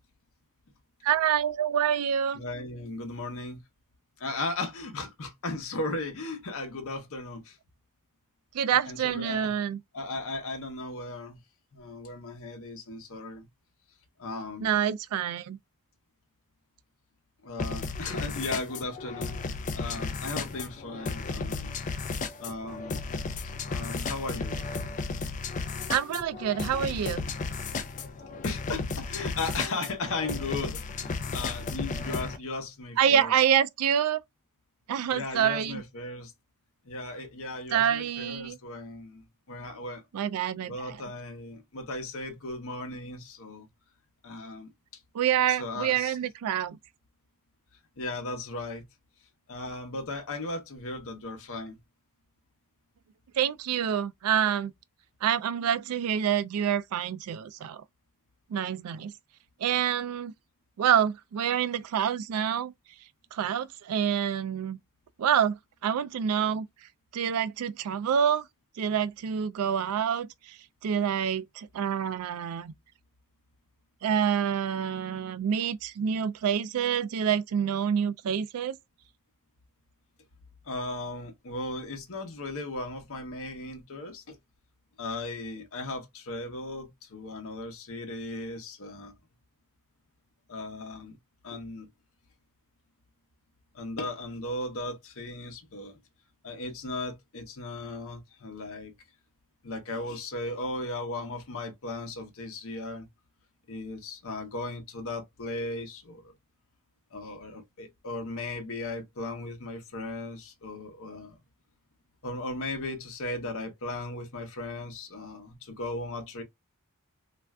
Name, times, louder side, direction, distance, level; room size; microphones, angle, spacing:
voice 1, 1.0-2.4 8.5-9.8 14.6-15.6 25.9-27.2 33.0-34.2 34.9-35.8 37.7-38.6 40.1-40.7 45.1-46.8 53.4-54.7 55.2-57.8 58.5-59.1 59.6-60.3 60.8-62.7 63.3-64.8 65.2-65.6 65.8-66.7 67.1-68.4 68.8-70.3 70.8-72.7 74.0-78.7, right 8 dB, 80° right, 0.3 m, -27 dB
voice 2, 2.3-3.6 4.2-7.6 8.7-9.5 9.9-11.4 11.7-13.5 14.2-14.8 17.4-19.4 19.7-21.7 22.4-23.0 23.4-24.6 28.4-33.3 35.1-36.3 36.8-40.0 40.6-43.7 44.2-44.7 45.5-46.2 48.0-48.9 49.5-51.8 80.7-84.4 85.0-89.2 90.5-91.2 91.4-91.9 93.7-96.0 96.4-98.9 99.6-103.1 103.7-106.3 107.1-111.4 112.2-116.4, left 2 dB, 65° left, 0.8 m, -36 dB
sound 1, 17.6-32.4, left 4 dB, 35° left, 0.4 m, -34 dB
3.3 x 2.5 x 2.2 m
head